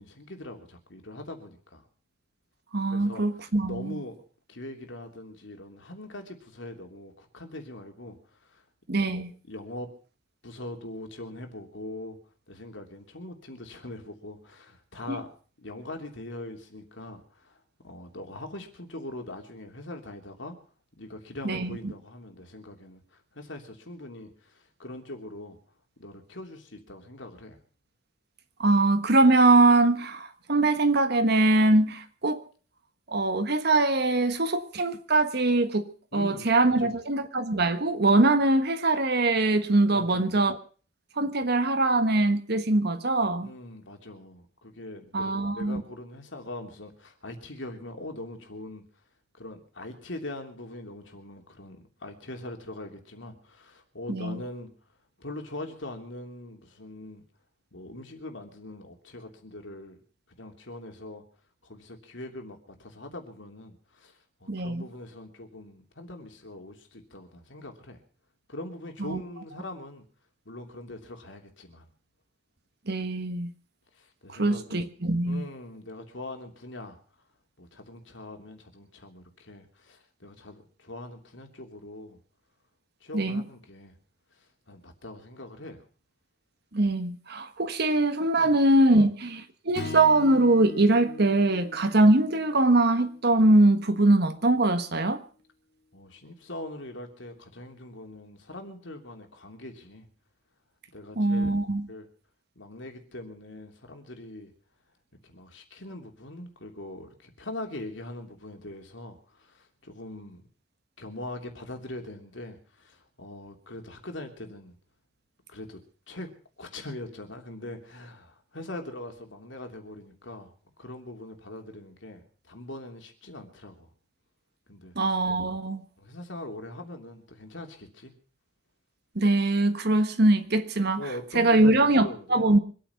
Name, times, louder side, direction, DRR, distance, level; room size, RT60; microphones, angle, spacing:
voice 1, 0.0-1.8 2.9-3.2 3.6-4.2 4.5-8.6 9.0-9.9 10.4-12.2 12.5-15.3 15.6-20.6 20.9-25.6 26.0-27.6 36.1-37.0 39.9-40.4 43.4-48.8 49.3-54.7 55.2-57.2 57.7-60.0 60.4-61.2 61.6-68.0 68.5-70.0 70.4-71.9 73.9-74.8 75.2-77.0 77.6-82.2 83.0-84.0 84.3-85.8 88.4-88.6 88.9-89.1 95.9-100.1 100.9-101.5 101.9-102.1 102.5-104.5 105.2-110.4 111.0-114.8 115.5-115.8 116.1-116.3 116.6-120.5 120.8-123.9 124.7-125.2 126.0-128.1 131.0-132.5, left 1 dB, 85° left, 4 dB, 3.2 m, -42 dB
voice 2, 2.7-4.0 8.9-9.3 15.1-15.2 21.4-21.8 28.6-32.4 33.1-35.8 36.1-40.6 41.2-43.5 45.1-45.8 54.1-54.4 64.5-64.8 69.0-69.2 72.9-73.5 74.3-75.4 83.1-83.4 86.7-89.3 89.6-95.2 101.2-101.8 124.9-125.8 129.1-131.0 131.3-132.6, right 2 dB, 60° right, 9 dB, 1.4 m, -22 dB
Strum, 89.7-94.1, left 3 dB, 65° left, 1.6 m, -42 dB
25.0 x 9.1 x 5.9 m, 0.41 s
head